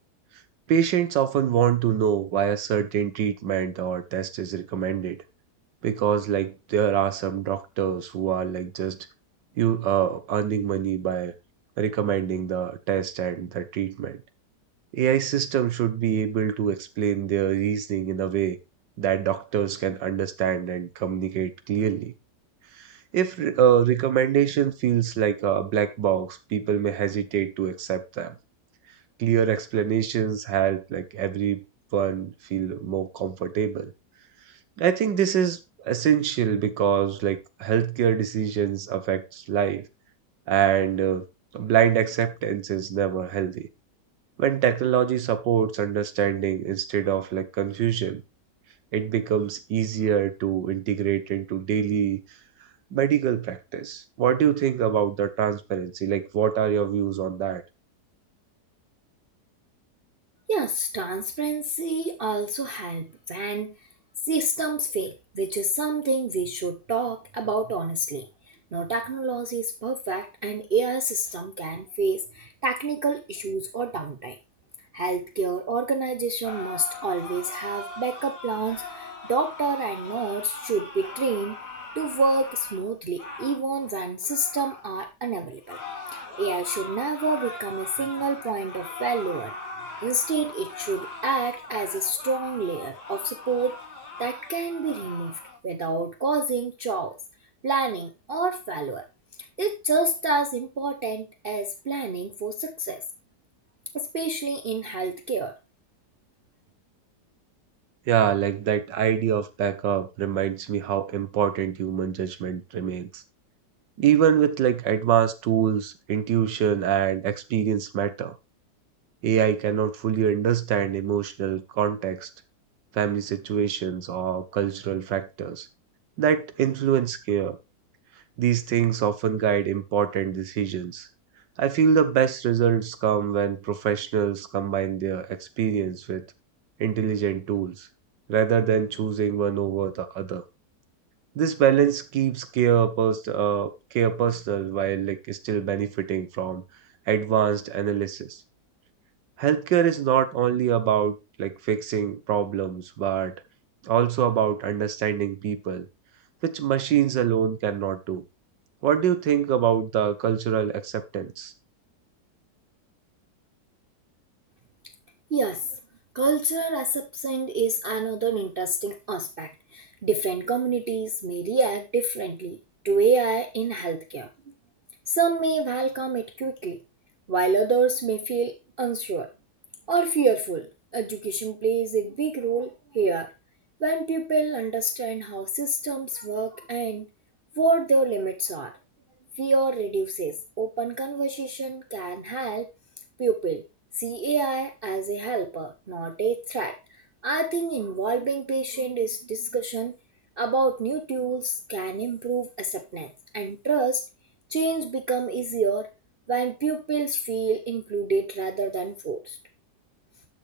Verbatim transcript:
Patients often want to know why a certain treatment or test is recommended because like there are some doctors who are like just you uh, earning money by recommending the test and the treatment. A I system should be able to explain their reasoning in a way that doctors can understand and communicate clearly. If a recommendation feels like a black box, people may hesitate to accept them. Clear explanations help like everyone feel more comfortable. I think this is essential because like healthcare decisions affects life and uh, blind acceptance is never healthy. When technology supports understanding instead of like confusion, it becomes easier to integrate into daily medical practice. What do you think about the transparency? Like, what are your views on that? Yes, transparency also help when systems fail, which is something we should talk about honestly. No technology is perfect and A I system can face technical issues or downtime. Healthcare organization must always have backup plans. Doctor and nurse should be trained to work smoothly even when systems are unavailable. A I should never become a single point of failure. Instead, it should act as a strong layer of support that can be removed without causing chaos, planning, or failure. It's just as important as planning for success, especially in healthcare. Yeah, like that idea of backup reminds me how important human judgment remains. Even with like advanced tools, intuition and experience matter. A I cannot fully understand emotional context, family situations, or cultural factors that influence care. These things often guide important decisions. I feel the best results come when professionals combine their experience with intelligent tools rather than choosing one over the other. This balance keeps care, pers- uh, care personal while like still benefiting from advanced analysis. Healthcare is not only about like fixing problems, but also about understanding people, which machines alone cannot do. What do you think about the cultural acceptance? Yes, cultural acceptance is another interesting aspect. Different communities may react differently to A I in healthcare. Some may welcome it quickly, while others may feel unsure or fearful. Education plays a big role here. When people understand how systems work and what their limits are, fear reduces. Open conversation can help people see A I as a helper, not a threat. I think involving patient is discussion about new tools can improve acceptance and trust. Change become easier when pupils feel included rather than forced.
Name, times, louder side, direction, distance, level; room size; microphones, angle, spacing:
voice 1, 0.7-5.2 5.8-9.0 9.6-11.3 11.8-14.2 14.9-18.6 19.0-22.1 22.8-22.9 23.1-28.3 29.2-31.6 31.9-33.9 34.8-39.9 40.5-41.2 41.5-43.7 44.4-48.2 48.9-52.2 52.9-57.6 108.1-113.2 114.0-118.3 119.2-122.3 122.9-125.7 126.2-127.6 128.4-131.1 131.6-136.2 136.8-137.9 138.3-140.4 141.3-146.6 147.1-148.4 149.4-153.3 153.8-155.8 156.4-158.2 158.8-161.5, right 9 dB, 90° right, 1.7 m, -24 dB
voice 2, 60.5-63.7 64.3-68.2 68.7-74.3 74.9-81.6 82.0-85.8 86.1-89.5 90.0-93.8 94.2-97.1 97.6-99.1 99.4-103.0 103.9-105.5 165.3-165.7 166.1-172.6 172.8-174.3 175.1-176.8 177.3-179.3 179.9-183.3 183.8-187.1 187.6-188.7 189.4-192.7 193.2-193.6 194.0-196.8 197.2-199.9 200.4-204.0 204.5-205.9 206.3-209.4, right 3 dB, 40° right, 0.8 m, -27 dB
sound 1, 76.4-84.9 85.6-95.6, left 3 dB, 70° left, 2.5 m, -40 dB
12.0 x 6.8 x 3.3 m
omnidirectional pair, 1.9 m